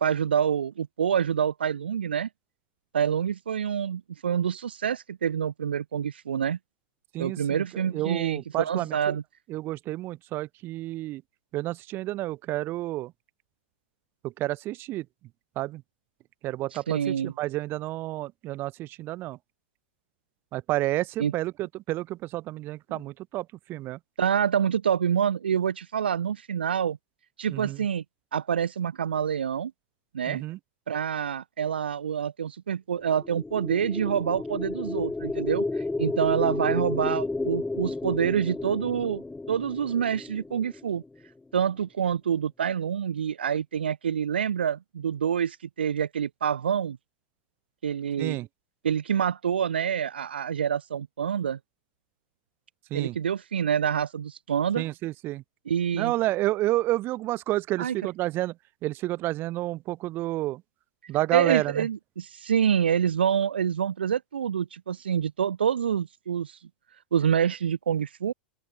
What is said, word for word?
para ajudar o, o Po, ajudar o Tai Lung, né? Tai Lung foi um, foi um dos sucessos que teve no primeiro Kung Fu, né? Foi Sim, o primeiro sim. filme Eu, que, que foi particularmente, lançado. eu gostei muito, só que eu não assisti ainda não. Eu quero, eu quero assistir, sabe? Quero botar pra assistir, Sim. mas eu ainda não, eu não assisti ainda não. Mas parece, E pelo que, eu tô- pelo que o pessoal tá me dizendo, que tá muito top o filme, é? Tá, tá muito top, mano. E eu vou te falar, no final, tipo Uhum, assim, aparece uma camaleão, né? uhum, Pra ela, ela ter um super, po- ela tem um poder de roubar o poder dos outros, entendeu? Então ela vai roubar o- os poderes de todo, todos os mestres de Kung Fu, tanto quanto o do Tai Lung. Aí tem aquele, lembra do dois que teve aquele pavão, sim, ele, ele que matou, né, a, a geração Panda, ele que sim, deu fim, né, da raça dos Panda. sim, sim, sim. Não, E Lé, eu, eu, eu vi algumas coisas que eles ai, ficam cara, trazendo, eles ficam trazendo um pouco do da eles, galera, né? eles- sim, eles vão, eles vão trazer tudo, tipo assim, de to- todos os, os, os mestres de Kung Fu,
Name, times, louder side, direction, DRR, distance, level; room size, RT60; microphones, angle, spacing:
voice 1, 0.0-2.3 2.9-6.6 7.2-9.2 16.9-17.3 21.2-21.3 24.2-27.0 27.4-28.0 28.3-29.7 30.1-30.4 30.9-39.2 39.5-41.0 41.5-47.0 47.8-48.4 48.8-51.6 52.9-54.8 55.7-56.1 57.8-58.0 61.3-66.6 67.1-68.3, right 8 dB, 90° right, 1.8 m, -27 dB
voice 2, 7.1-9.2 9.5-11.2 11.5-13.1 14.2-15.1 15.5-15.8 16.4-19.4 20.5-24.0 27.5-27.9 30.3-30.6 48.2-48.5 52.9-53.2 54.7-55.4 55.9-60.6 61.1-61.9, right 17 dB, 40° right, 5.0 m, -30 dB
sound 1, 33.2-41.3, left 3 dB, 10° left, 3.2 m, -32 dB
open air
hypercardioid pair, 110°, 5 cm